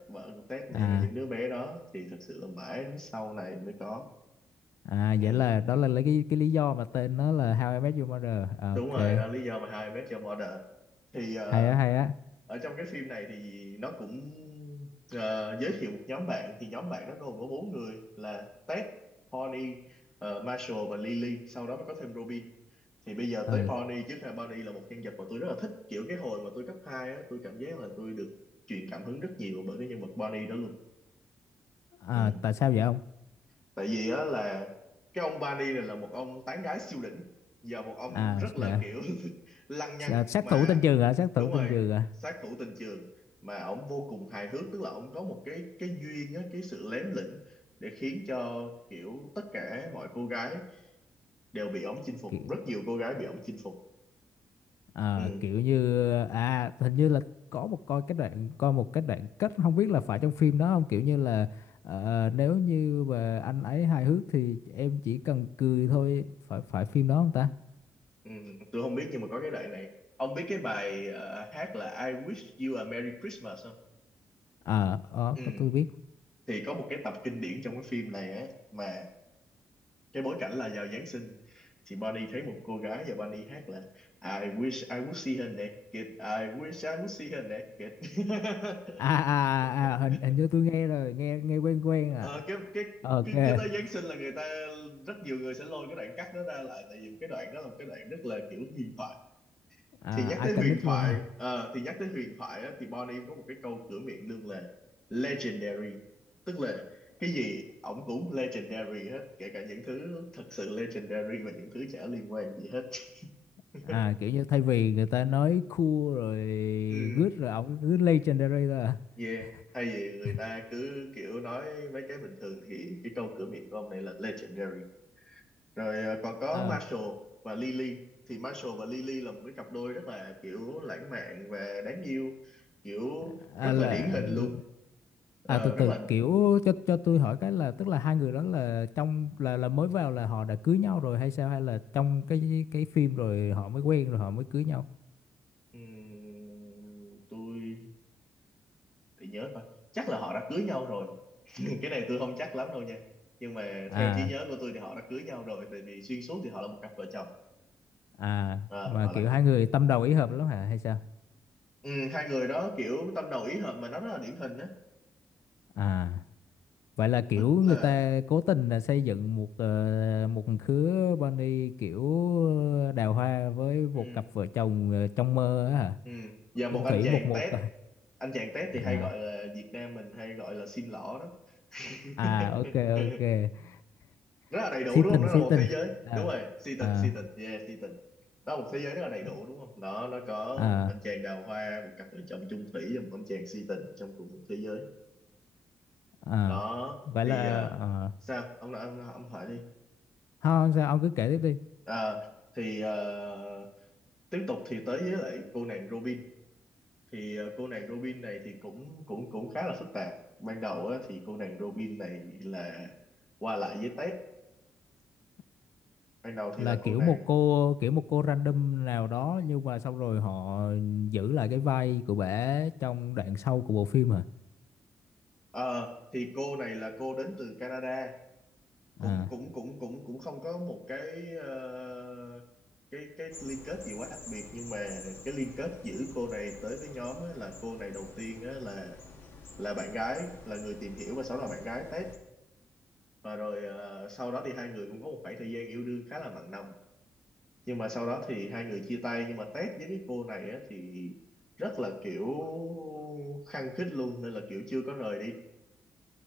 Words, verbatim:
vợ công tác nhà À, những đứa bé đó, thì thực sự là mãi đến sau này mới có. à vậy là Ừ. đó là lấy cái cái lý do mà tên nó là How I Met Your Mother. À, Đúng ok, rồi, đó là lý do mà How I Met Your Mother. Thì hay á, ờ, hay á. ở trong cái phim này thì nó cũng ờ, giới thiệu một nhóm bạn, thì nhóm bạn đó gồm có bốn người là Ted, Bonnie, ờ, Marshall và Lily, sau đó mới có thêm Robin. Thì bây giờ tới Ừ, Bonnie trước. Là Bonnie là một nhân vật mà tôi rất là thích, kiểu cái hồi mà tôi cấp hai á, tôi cảm giác là tôi được truyền cảm hứng rất nhiều bởi cái nhân vật Bonnie đó luôn. à, Ừ. tại sao vậy không? Tại vì á là cái ông Bonnie này là một ông tán gái siêu đỉnh, và một ông À, rất là dạ. kiểu lăng nhăng Dạ, sát thủ tên mà. trường à, sát thủ Đúng tên rồi, trường à. sát thủ tình trường, mà ông vô cùng hài hước, tức là ông có một cái cái duyên á, cái sự lém lỉnh để khiến cho kiểu tất cả mọi cô gái đều bị ông chinh phục, rất nhiều cô gái bị ông chinh phục. Ừ. À, kiểu như à hình như là có một coi cái đoạn coi một cái đoạn kết, không biết là phải trong phim đó không, kiểu như là ờ, nếu như mà anh ấy hài hước thì em chỉ cần cười thôi, phải phải phim đó không ta? Ừ, tôi không biết nhưng mà có cái đoạn này. Ông biết cái bài ờ, hát là I Wish You a Merry Christmas không? À, ờ, Ừ. có tôi biết. Thì có một cái tập kinh điển trong cái phim này á, mà cái bối cảnh là vào Giáng sinh, thì Bonnie thấy một cô gái và Bonnie hát là I wish I would see her naked, I wish I would see her naked. À, à, à, à, hình hình như tôi nghe rồi, nghe nghe quen quen à. Ờ, cái cái Ok. cứ, cứ tới Giáng sinh là người ta, rất nhiều người sẽ lôi cái đoạn cắt đó ra lại, tại vì cái đoạn đó là một cái đoạn rất là kiểu huyền thoại. Thì nhắc À, tới huyền iconic luôn thoại, ha. ờ, thì nhắc tới huyền thoại á, thì Bonnie có một cái câu cửa miệng luôn là legendary, tức là cái gì ổng cũng legendary hết, kể cả những thứ thật sự legendary và những thứ chả liên quan gì hết. À, kiểu như thay vì người ta nói cool rồi good Ừ, rồi ổng cứ legendary thôi à. yeah. Thay vì người ta cứ kiểu nói mấy cái bình thường thì cái câu cửa miệng của ông này là legendary. Rồi ờ, còn có À, Marshall và Lily. Thì Marshall và Lily là một cái cặp đôi rất là kiểu lãng mạn và đáng yêu, kiểu à rất là điển là hình luôn. À, từ Ờ, rất từ là kiểu cho cho tôi hỏi cái là tức là hai người đó là trong là là mới vào là họ đã cưới nhau rồi hay sao, hay là trong cái cái phim rồi họ mới quen rồi họ mới cưới nhau? ừm, tôi thì nhớ coi, chắc là họ đã cưới nhau rồi. Cái này tôi không chắc lắm đâu nha, nhưng mà theo trí nhớ À, của tôi thì họ đã cưới nhau rồi, tại vì xuyên suốt thì họ là một cặp vợ chồng. à, Ờ, mà họ kiểu là hai người tâm đầu ý hợp lắm hả hay sao? ừ, hai người đó kiểu tâm đầu ý hợp mà nó rất là điển hình á. À, vậy là kiểu Tức người là ta cố tình là xây dựng một ờ, một khứa Bonnie kiểu đào hoa với một cặp ừ, vợ chồng ờ, trong mơ á hả? ừ. Và một Chung anh thủy một chàng một tép, à. anh chàng tép thì hay À, gọi là, Việt Nam mình hay gọi là sim lỏ đó. à, ok, ok. Rất là đầy đủ Si đúng không, tình, đó là si một thế tình. giới. Đúng À, rồi, si tình, si à, tình, yeah, si tình. Đó là một thế giới rất là đầy đủ đúng không, đó nó có một anh à. chàng đào hoa, một cặp vợ chồng chung thủy và một anh chàng si tình trong cùng một thế giới. À, Đó vậy thì là ờ, à, sao ông nói, ông, ông hỏi đi. không sao, ông cứ kể tiếp đi. À, thì ờ, tiếp tục thì tới với lại cô nàng Robin. Thì ờ, cô nàng Robin này thì cũng cũng cũng khá là phức tạp. Ban đầu á, thì cô nàng Robin này là qua lại với Ted. Ban đầu thì là Là cô kiểu một nàng cô kiểu một cô random nào đó nhưng mà xong rồi họ giữ lại cái vai của bả trong đoạn sau của bộ phim hả? ờ, thì cô này là cô đến từ Canada, cũng À, cũng cũng cũng cũng không có một cái ờ, cái cái liên kết gì quá đặc biệt, nhưng mà cái liên kết giữ cô này tới với nhóm á, là cô này đầu tiên á, là là bạn gái, là người tìm hiểu và sau đó là bạn gái Ted. Và rồi ờ, sau đó thì hai người cũng có một khoảng thời gian yêu đương khá là mặn nồng, nhưng mà sau đó thì hai người chia tay. Nhưng mà Ted với cái cô này á, thì rất là kiểu khăng khít luôn, nên là kiểu chưa có rời đi.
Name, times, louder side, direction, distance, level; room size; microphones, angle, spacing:
voice 1, 0.0-4.1 5.2-5.4 8.7-10.6 11.1-11.7 12.5-18.9 19.3-22.5 23.1-28.3 28.7-30.7 32.1-32.4 33.8-34.7 35.1-37.2 37.6-40.8 41.4-41.8 42.2-43.0 43.4-47.4 47.8-50.8 51.5-53.7 55.2-55.4 68.2-69.9 70.2-73.7 75.3-75.7 76.5-79.1 80.1-89.0 90.1-90.2 92.2-92.9 93.3-99.1 100.1-104.7 105.1-106.0 106.5-106.8 107.2-113.3 113.7-114.0 116.9-117.2 119.2-124.8 125.2-125.4 125.8-127.1 127.4-128.0 128.3-133.3 133.6-134.5 135.4-136.1 145.7-147.9 149.2-149.7 149.9-151.1 151.5-153.0 153.4-157.3 158.7-159.4 161.8-164.7 167.4-167.9 173.9-174.2 176.0-177.5 178.2-181.3 181.7-183.2 184.5-188.0 188.4-194.9 196.5-196.9 197.2-197.7 198.2-199.6 201.9-202.3 202.5-203.7 204.3-206.2 207.1-210.1 210.4-212.9 213.4-214.2 216.2-217.2 225.5-228.1 229.0-232.4 232.9-239.0 239.6-242.1 243.2-246.7 247.7-251.1 251.6-255.4, left 1 dB, 10° left, 1.5 m, -37 dB
voice 2, 0.7-1.1 4.8-9.2 11.5-12.1 23.5-23.7 32.0-33.0 38.1-38.8 40.1-42.1 55.0-57.2 57.5-61.5 61.8-67.5 74.7-75.9 89.0-92.3 93.0-93.6 100.0-101.2 113.8-119.0 126.5-126.8 133.5-134.5 135.5-144.8 153.9-154.3 158.2-161.0 165.8-166.2 167.0-176.0 176.7-177.4 178.8-179.1 182.2-183.8 184.9-185.7 186.1-186.3 186.8-187.1 190.6-190.9 196.3-196.6 197.1-198.1 200.4-201.6 216.6-224.2 229.0-229.3, left 10 dB, 90° left, 0.4 m, -27 dB
sound 1, 233.3-242.2, left 3 dB, 55° left, 1.8 m, -49 dB
15.5 x 11.0 x 3.2 m
wide cardioid pair, 165°, 5 cm